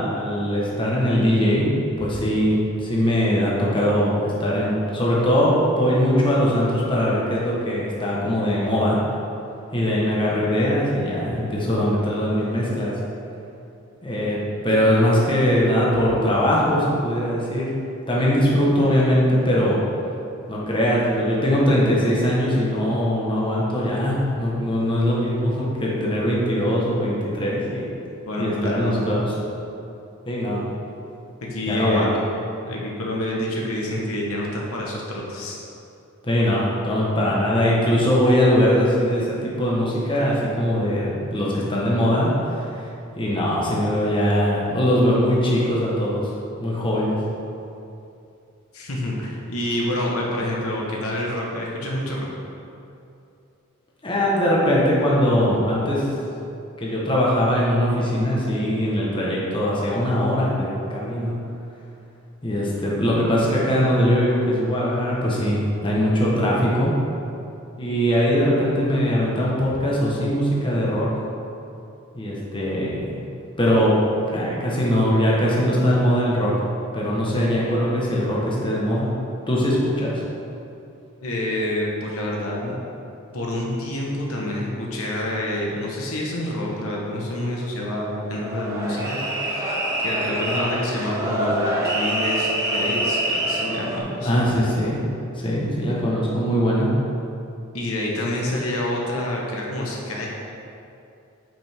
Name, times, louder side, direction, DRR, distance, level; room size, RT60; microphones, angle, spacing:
voice 1, 0.0-1.7 2.0-9.0 9.7-12.9 14.0-17.7 18.1-19.8 20.5-27.9 28.4-29.3 30.3-30.6 31.7-32.1 36.2-42.8 43.1-46.3 46.6-47.2 54.0-56.1 56.8-61.3 62.4-66.9 67.8-71.1 72.1-73.2 73.6-74.0 74.3-76.5 76.9-79.1 79.5-80.2 94.2-95.0 95.4-96.9, equal, 25° left, -5 dB, 1.3 m, -21 dB
voice 2, 28.2-29.0 31.4-32.1 32.6-35.6 48.7-52.3 81.2-82.7 83.3-94.5 97.7-100.3, left 1 dB, 85° left, -3 dB, 1.3 m, -27 dB
sound 1, 88.3-94.0, right 1 dB, 15° right, 1.1 m, -25 dB
8.9 x 5.2 x 3.6 m, 2.7 s
head